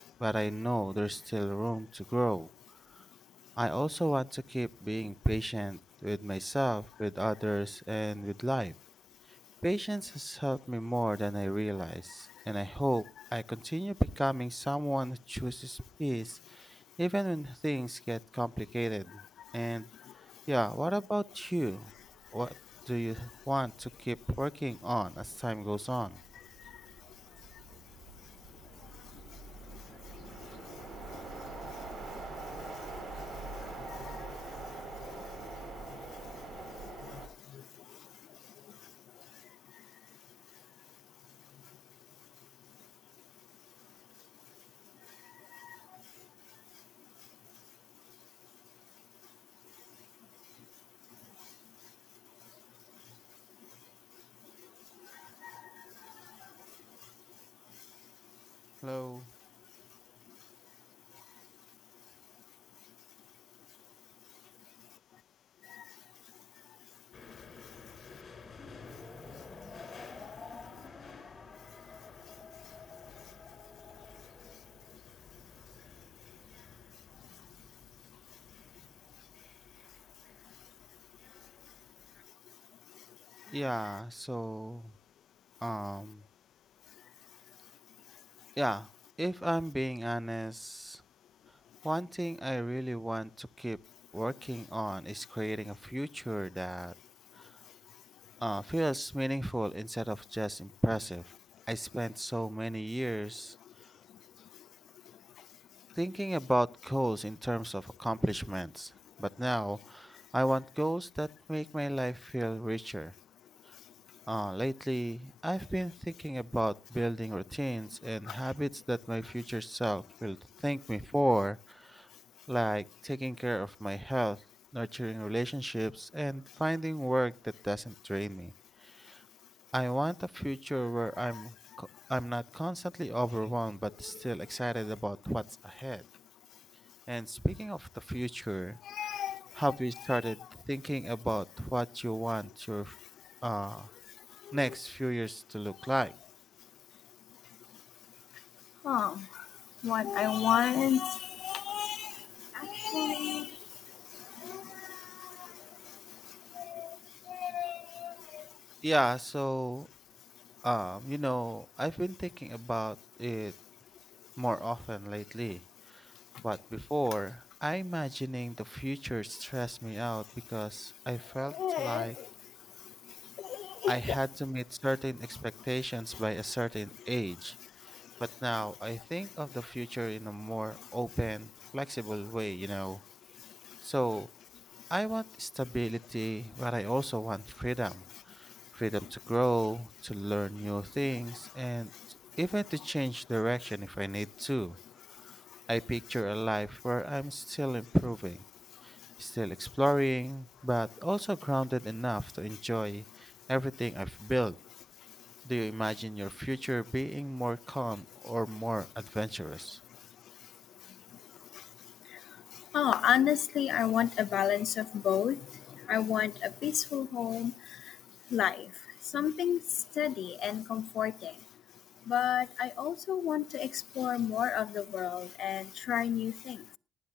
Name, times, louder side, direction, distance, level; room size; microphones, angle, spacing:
voice 1, 0.2-2.5 2.9-3.0 3.6-8.7 9.6-13.0 13.3-19.2 19.5-19.9 20.5-21.9 22.3-22.5 22.9-26.2 58.8-59.3 83.5-84.9 85.6-86.2 88.6-88.9 89.2-91.0 91.8-93.8 94.1-96.9 97.4-97.5 98.4-101.2 101.7-103.5 106.0-108.9 109.2-113.1 114.3-122.1 122.5-124.4 124.7-128.5 128.8-129.2 129.7-136.0 137.1-138.8 139.6-140.4 140.7-143.0 143.4-143.9 144.5-146.1 158.8-159.9 160.6-163.5 164.4-165.6 165.9-166.1 166.4-170.2 170.5-172.1 173.9-177.6 177.9-178.0 178.4-183.0 183.8-184.3 184.9-194.8 195.2-195.4 195.7-198.4 198.8-204.6 205.4-209.8, right 1 dB, 5° right, 0.5 m, -33 dB
sound 1, 22.3-22.5 22.9-37.3, right 3 dB, 55° right, 5.4 m, -45 dB
sound 2, 67.1-82.2, left 5 dB, 45° left, 4.3 m, -55 dB
sound 3, 68.4-75.0, left 4 dB, 25° left, 3.6 m, -51 dB
voice 2, 138.8-140.3 144.5-144.8 145.9-146.1 148.8-149.4 149.8-152.2 152.5-153.5 154.4-155.5 156.5-157.0 157.3-158.4 171.5-172.3 173.4-174.2 212.7-215.4 215.9-217.5 218.3-218.7 219.1-219.6 220.0-221.3 222.1-226.6, left 10 dB, 70° left, 0.6 m, -31 dB
19.5 x 11.5 x 2.8 m
cardioid pair, 90°, 0 cm